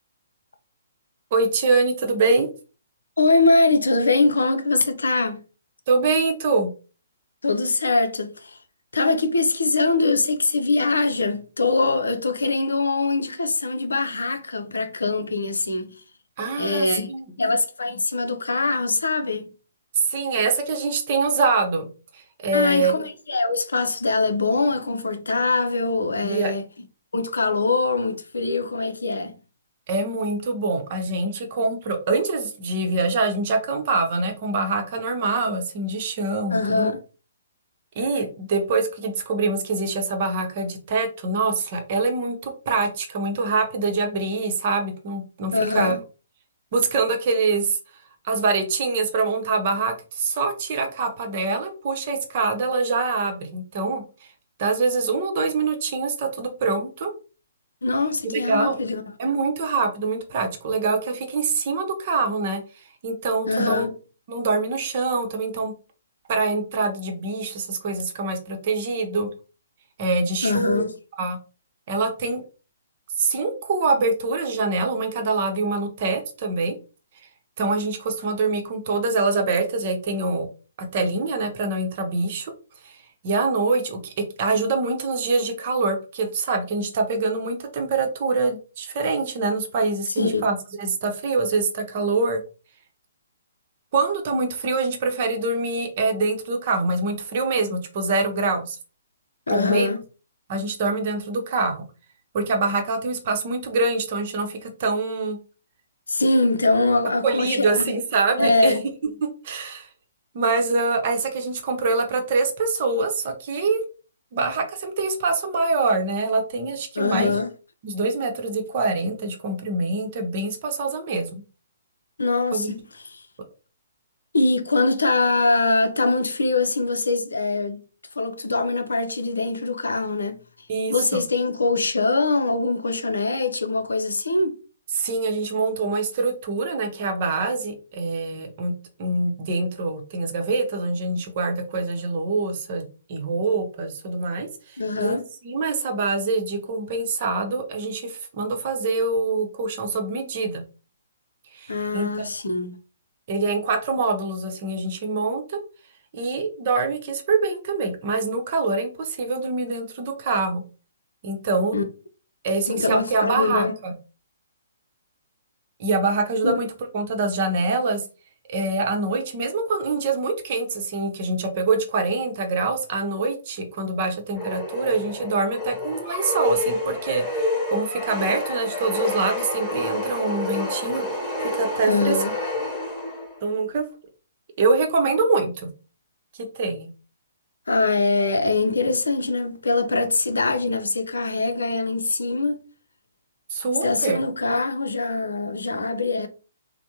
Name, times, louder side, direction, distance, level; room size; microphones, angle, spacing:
voice 1, 1.3-2.5 5.9-6.7 16.4-17.2 20.0-21.9 22.1-23.0 26.2-26.5 29.9-36.9 38.0-45.9 46.7-47.8 48.2-54.3 54.6-57.1 58.2-58.8 59.2-62.6 63.0-63.9 64.3-65.7 66.3-69.3 70.0-70.8 71.2-71.4 71.9-72.4 73.2-76.7 77.6-80.5 80.9-82.5 82.8-83.0 83.2-84.1 84.4-92.4 93.9-98.8 99.5-99.9 100.5-101.8 102.3-105.4 107.2-108.7 109.4-109.9 110.3-113.8 114.3-117.4 117.8-121.4 122.5-122.7 130.7-131.2 134.9-138.7 139.0-145.2 145.4-150.6 151.5-152.3 153.3-155.6 156.1-160.6 161.2-161.8 162.4-163.9 165.8-166.7 166.9-168.0 168.5-181.0 181.4-182.2 183.4-183.8 184.6-185.7 186.6-186.9 193.5-194.2, right 3 dB, 45° right, 0.8 m, -24 dB
voice 2, 3.2-5.4 7.4-8.6 8.9-15.9 16.6-17.1 17.4-19.5 22.5-26.7 27.1-29.3 36.5-37.0 45.5-46.0 57.8-59.1 63.5-63.9 70.4-70.9 90.2-90.4 99.5-100.0 106.1-108.0 108.4-108.8 117.0-117.5 122.2-123.2 124.3-127.8 128.2-130.4 130.9-134.5 144.8-145.2 151.7-152.8 161.7-161.8 162.7-163.7 166.4-166.6 181.9-182.3 187.7-192.6 193.8-196.3, left 3 dB, 75° left, 0.5 m, -22 dB
sound 1, 174.4-183.5, left 2 dB, 5° left, 1.1 m, -28 dB
3.3 x 2.1 x 2.8 m
figure-of-eight pair, 130°, 0 cm